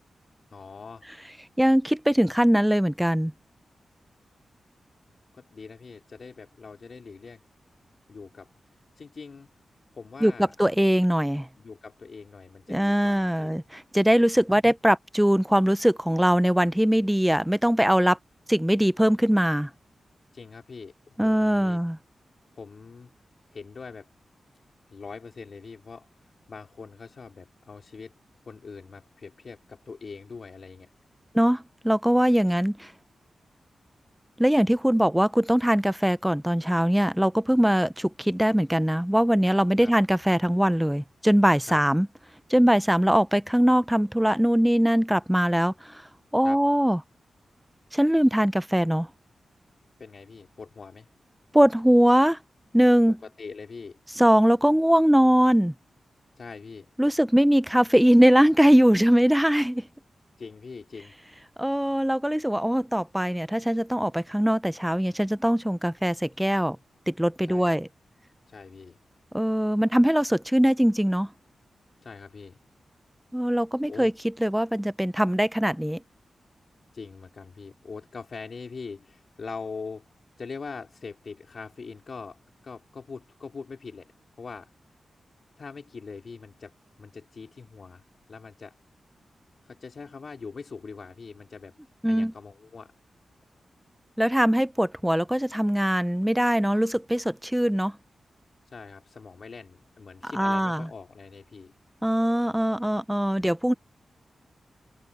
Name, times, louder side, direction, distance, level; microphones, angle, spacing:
voice 1, 0.5-1.1 5.3-7.4 8.1-8.5 9.0-9.5 9.9-10.5 11.6-13.5 20.3-21.8 22.5-23.1 23.5-24.1 24.9-28.1 28.5-30.9 39.8-39.9 41.6-41.8 46.4-46.6 50.0-51.1 53.1-54.0 56.4-56.9 60.4-61.1 67.4-67.8 68.5-69.0 72.0-72.6 73.9-74.1 76.9-84.1 84.4-84.7 85.6-86.7 87.0-88.8 89.6-91.7 92.1-92.9 98.6-101.7, left 4 dB, 50° left, 3.1 m, -42 dB
voice 2, 1.6-3.3 10.2-10.3 10.6-11.5 12.7-18.2 18.5-19.7 21.2-22.0 31.3-32.9 34.4-42.1 42.5-45.9 46.3-47.0 47.9-49.1 51.5-52.4 52.7-53.2 54.2-55.7 57.0-59.8 61.6-66.8 67.1-67.9 69.3-71.3 73.3-74.1 74.4-76.0 92.0-92.3 94.2-97.9 100.3-100.9 102.0-103.7, equal, 5° right, 0.5 m, -21 dB
wide cardioid pair, 130°, 0 cm